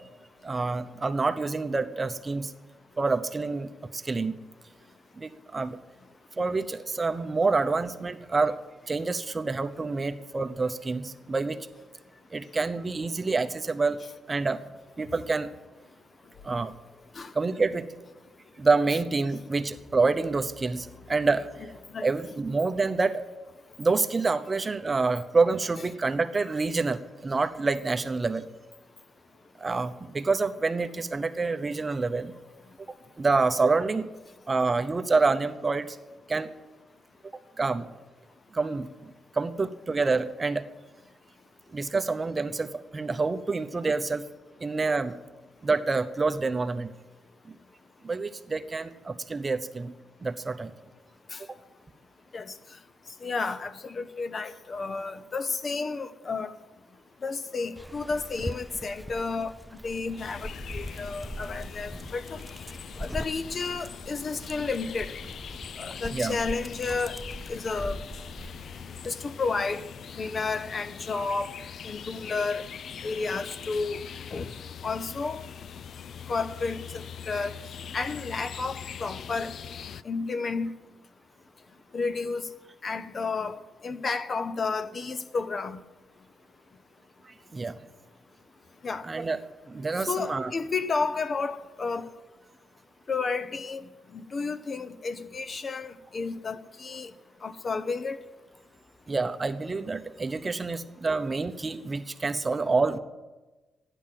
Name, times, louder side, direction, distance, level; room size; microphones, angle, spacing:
voice 1, 0.4-2.5 3.0-4.4 5.2-5.8 6.4-8.6 8.9-11.6 12.3-14.0 14.3-14.6 15.0-15.5 16.4-16.7 17.3-17.9 18.6-21.5 22.0-23.2 23.8-28.4 29.6-32.3 33.2-34.1 34.5-36.0 36.3-36.5 37.6-37.9 38.5-40.7 41.7-44.2 44.6-45.1 45.6-46.9 48.0-49.9 50.2-50.7 66.1-66.3 87.2-87.8 89.1-89.4 89.7-90.5 99.1-103.0, right 3 dB, 25° right, 0.7 m, -27 dB
sound 1, 19.7-22.7, left 3 dB, 20° left, 3.6 m, -55 dB
voice 2, 53.2-56.5 57.2-59.5 59.8-62.4 63.0-65.1 65.8-67.2 67.5-68.0 69.1-69.9 70.2-71.5 71.8-72.6 73.0-74.0 74.3-74.5 74.8-75.5 76.3-77.5 77.9-79.6 80.0-80.7 81.9-82.4 82.8-85.8 88.8-89.1 90.0-92.1 93.1-97.1 97.4-98.2, left 4 dB, 40° left, 0.7 m, -31 dB
Dog, 57.8-69.1, equal, 5° right, 0.4 m, -41 dB
sound 2, 60.2-80.0, left 7 dB, 65° left, 0.4 m, -42 dB
14.0 x 10.0 x 7.5 m
cardioid pair, 115°, 0 cm